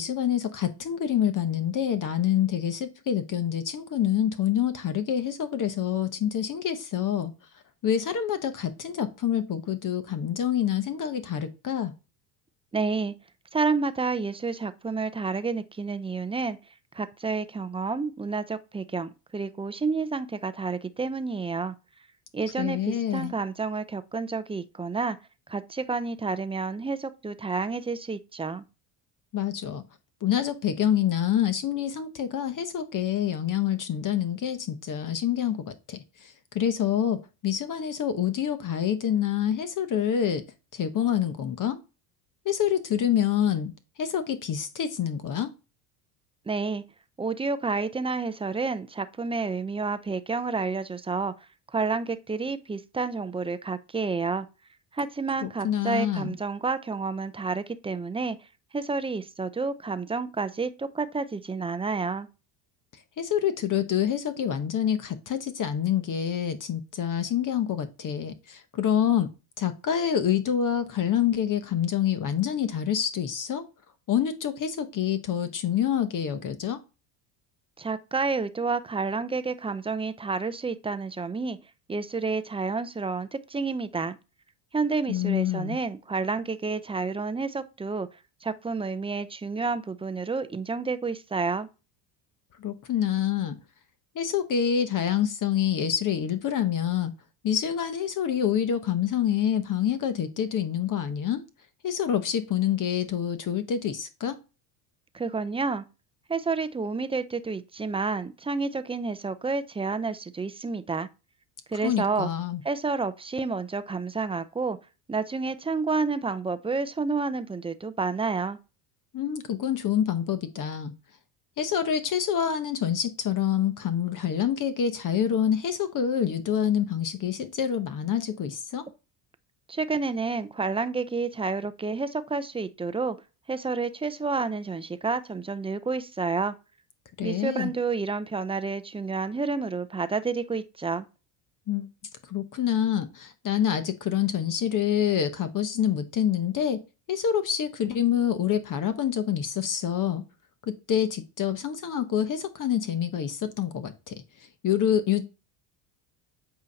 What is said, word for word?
미술관에서 같은 그림을 봤는데 나는 되게 슬프게 느꼈는데 친구는 전혀 다르게 해석을 해서 진짜 신기했어. 왜 사람마다 같은 작품을 보고도 감정이나 생각이 다를까? 네, 사람마다 예술 작품을 다르게 느끼는 이유는 각자의 경험, 문화적 배경, 그리고 심리 상태가 다르기 때문이에요. 예전에 비슷한 그래. 감정을 겪은 적이 있거나 가치관이 다르면 해석도 다양해질 수 있죠. 맞아. 문화적 배경이나 심리 상태가 해석에 영향을 준다는 게 진짜 신기한 것 같아. 그래서 미술관에서 오디오 가이드나 해설을 제공하는 건가? 해설을 들으면 해석이 비슷해지는 거야? 네, 오디오 가이드나 해설은 작품의 의미와 배경을 알려줘서 관람객들이 비슷한 정보를 갖게 해요. 하지만 각자의 그렇구나. 감정과 경험은 다르기 때문에 해설이 있어도 감정까지 똑같아지진 않아요. 해설을 들어도 해석이 완전히 같아지지 않는 게 진짜 신기한 것 같아. 그럼 작가의 의도와 관람객의 감정이 완전히 다를 수도 있어? 어느 쪽 해석이 더 중요하게 여겨져? 작가의 의도와 관람객의 감정이 다를 수 있다는 점이 예술의 자연스러운 특징입니다. 현대 음, 미술에서는 관람객의 자유로운 해석도 작품 의미의 중요한 부분으로 인정되고 있어요. 그렇구나. 해석의 다양성이 예술의 일부라면 미술관 해설이 오히려 감상에 방해가 될 때도 있는 거 아니야? 해설 없이 보는 게 더 좋을 때도 있을까? 그건요, 해설이 도움이 될 때도 있지만 창의적인 해석을 제한할 수도 있습니다. 그래서 그러니까. 해설 없이 먼저 감상하고 나중에 참고하는 방법을 선호하는 분들도 많아요. 음, 그건 좋은 방법이다. 해설을 최소화하는 전시처럼 감- 관람객의 자유로운 해석을 유도하는 방식이 실제로 많아지고 있어? 최근에는 관람객이 자유롭게 해석할 수 있도록 해설을 최소화하는 전시가 점점 늘고 있어요. 그래. 미술관도 이런 변화를 중요한 흐름으로 받아들이고 있죠. 음, 그렇구나. 나는 아직 그런 전시를 가보지는 못했는데 해설 없이 그림을 오래 바라본 적은 있었어. 그때 직접 상상하고 해석하는 재미가 있었던 것 같아. 요르,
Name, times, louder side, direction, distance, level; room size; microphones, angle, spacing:
voice 1, 0.0-7.3 7.8-11.9 22.6-23.3 29.3-29.8 30.2-40.4 40.7-41.8 42.4-43.7 44.0-45.5 55.4-56.4 63.2-69.3 69.6-73.6 74.1-76.8 85.1-85.8 92.6-93.6 94.1-97.1 97.4-101.4 101.8-104.4 111.8-112.6 119.1-120.9 121.6-128.8 137.2-137.7 141.7-141.9 142.3-146.8 147.1-150.2 150.7-154.2 154.6-155.2, left 9 dB, 40° left, 0.9 m, -27 dB
voice 2, 12.7-13.1 13.5-16.6 16.9-21.7 22.3-25.2 25.5-28.6 46.5-46.8 47.2-51.3 51.7-54.5 54.9-58.4 58.7-62.3 77.8-81.6 81.9-84.2 84.7-88.1 88.4-91.7 105.1-105.8 106.3-111.1 111.7-112.3 112.6-114.8 115.1-118.6 129.7-133.2 133.5-136.5 137.2-141.1, right 4 dB, 10° right, 0.5 m, -29 dB
8.0 x 2.8 x 5.2 m
supercardioid pair, 90°, 49 cm